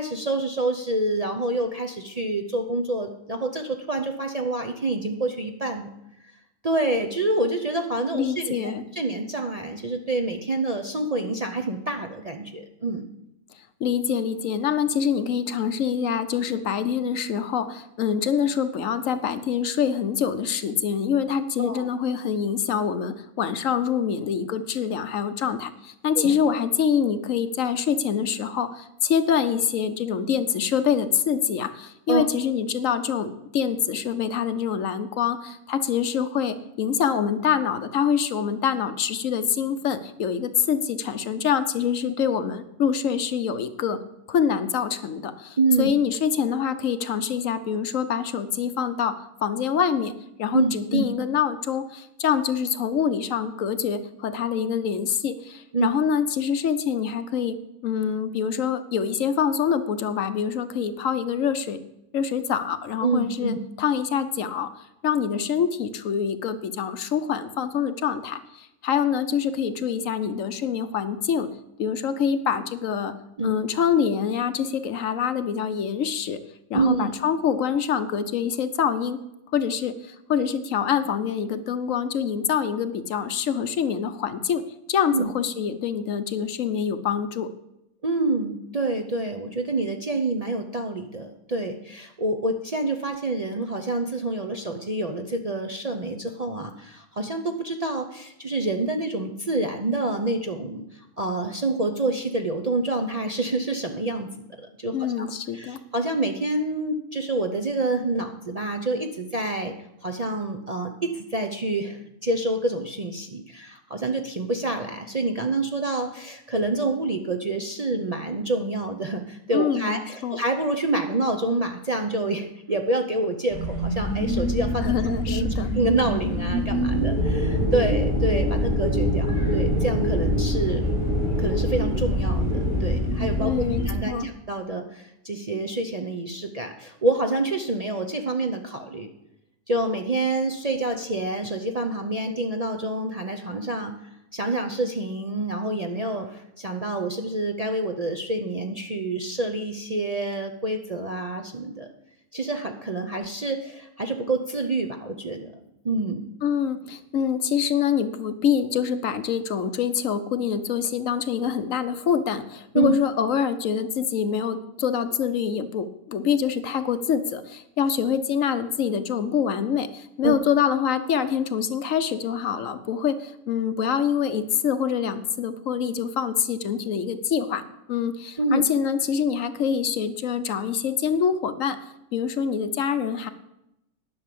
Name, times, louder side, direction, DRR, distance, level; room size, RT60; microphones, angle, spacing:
voice 1, 0.0-5.9 6.6-13.1 21.6-21.9 26.2-26.3 32.1-32.3 45.6-45.9 50.5-51.1 55.7-55.9 63.0-63.6 73.4-73.5 76.7-77.1 85.1-85.3 88.0-104.4 104.8-105.3 105.5-109.7 110.0-124.9 125.3-125.5 125.7-130.8 131.4-139.1 139.7-143.9 144.3-151.9 152.3-156.3 162.7-162.9 170.2-170.3 178.4-178.6, right 2 dB, 35° right, 3 dB, 0.6 m, -27 dB
voice 2, 8.1-8.8 13.8-44.0 44.3-50.1 50.4-57.6 57.8-61.8 62.1-64.7 65.0-71.5 71.8-73.1 73.4-76.4 76.7-79.2 79.5-84.6 84.9-87.5 104.9-105.8 119.5-120.4 124.8-125.7 133.4-134.3 156.4-177.6 177.9-181.8 182.1-183.3, left 8 dB, 65° left, 11 dB, 1.1 m, -25 dB
sound 1, 123.5-134.0, equal, 85° right, 5.9 m, -24 dB
10.5 x 6.3 x 8.4 m, 0.85 s
omnidirectional pair, 1.5 m